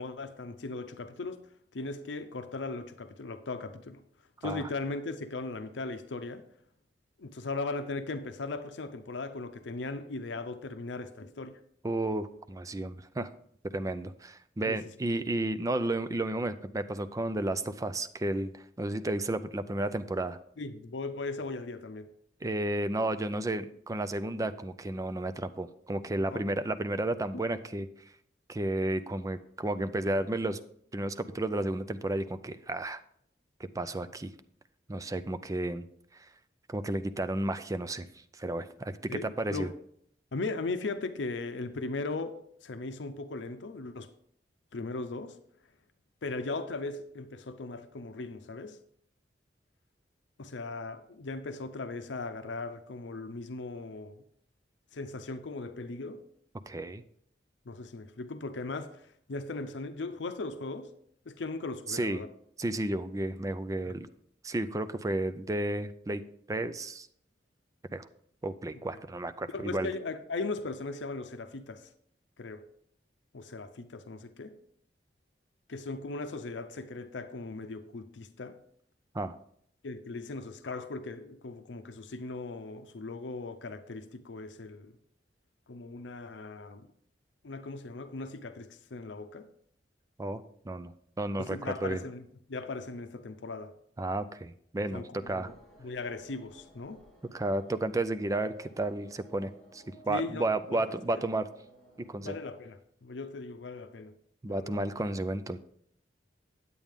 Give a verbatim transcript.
moda están siendo ocho capítulos, tienes que cortar al ocho capítulo, al octavo capítulo. Entonces, ah. literalmente se quedaron en la mitad de la historia. Entonces ahora van a tener que empezar la próxima temporada con lo que tenían ideado terminar esta historia. Uh, como así, hombre. Tremendo. Ven, sí, sí. y, y no, lo, y lo mismo me, me pasó con The Last of Us, que el, no sé si te viste la, la primera temporada. Sí, voy, voy, esa voy al día también. Eh, no, yo no sé, con la segunda como que no, no me atrapó. Como que la primera, la primera era tan buena que, que como, como que empecé a darme los primeros capítulos de la segunda temporada y como que, ah, ¿qué pasó aquí? No sé, como que, como que le quitaron magia, no sé. Pero bueno, ¿a ti qué te ha parecido? No. A mí, a mí fíjate que el primero se me hizo un poco lento, los primeros dos, pero ya otra vez empezó a tomar como ritmo, ¿sabes? O sea, ya empezó otra vez a agarrar como el mismo sensación como de peligro. Ok. No sé si me explico, porque además ya están empezando. ¿Yo, ¿Jugaste los juegos? Es que yo nunca los jugué, Sí, ¿verdad? sí, sí, yo jugué, me jugué el... Sí, creo que fue de Play tres, creo, o Play cuatro, no me acuerdo, Pero es que igual. hay, hay unos personajes que se llaman los serafitas, creo, o serafitas o no sé qué, que son como una sociedad secreta como medio ocultista, Ah, que, que le dicen los Scars porque como, como que su signo, su logo característico es el, como una, una, ¿cómo se llama? Una cicatriz que está en la boca. oh, no, no, no, no Entonces ya recuerdo bien. aparecen, ya aparecen en esta temporada. Ah, ok, bueno, Son toca, como muy agresivos, ¿no? toca, toca entonces seguir a ver qué tal se pone. Sí, voy a, Sí, voy a, no, voy a to- voy a este, tomar el vale consejo, la pena. Yo te digo, vale la pena. voy a tomar el consejo entonces.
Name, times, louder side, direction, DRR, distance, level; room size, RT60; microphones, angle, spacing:
voice 1, 0.0-1.4 1.7-4.0 4.4-6.4 7.2-11.6 14.7-14.8 20.6-22.1 26.3-26.5 27.3-27.4 39.1-39.7 40.3-42.3 42.6-44.1 44.7-45.4 46.2-48.8 50.4-54.2 54.9-56.2 57.7-60.9 61.3-62.3 69.5-71.9 72.4-72.6 73.3-74.6 75.7-78.6 79.8-84.9 85.7-86.9 87.4-89.5 91.4-93.7 94.9-95.5 95.8-97.0 100.1-101.2 102.2-104.1 104.5-104.9, left 3 dB, 80° left, 9 dB, 0.6 m, -38 dB
voice 2, 11.8-13.3 13.6-20.4 22.4-27.9 28.5-30.6 30.9-33.0 33.6-34.3 34.9-35.8 36.7-38.1 38.4-39.7 56.7-57.0 61.9-62.2 62.6-64.1 64.4-66.2 66.5-67.1 67.9-68.1 68.4-69.9 79.1-79.4 90.2-92.0 94.0-95.5 97.3-101.5 102.1-102.3 104.4-105.6, right 2 dB, 20° right, 11 dB, 0.4 m, -32 dB
sound 1, 95.2-102.6, equal, 5° left, 3.4 m, -58 dB
9.1 x 8.4 x 3.5 m, 0.67 s
head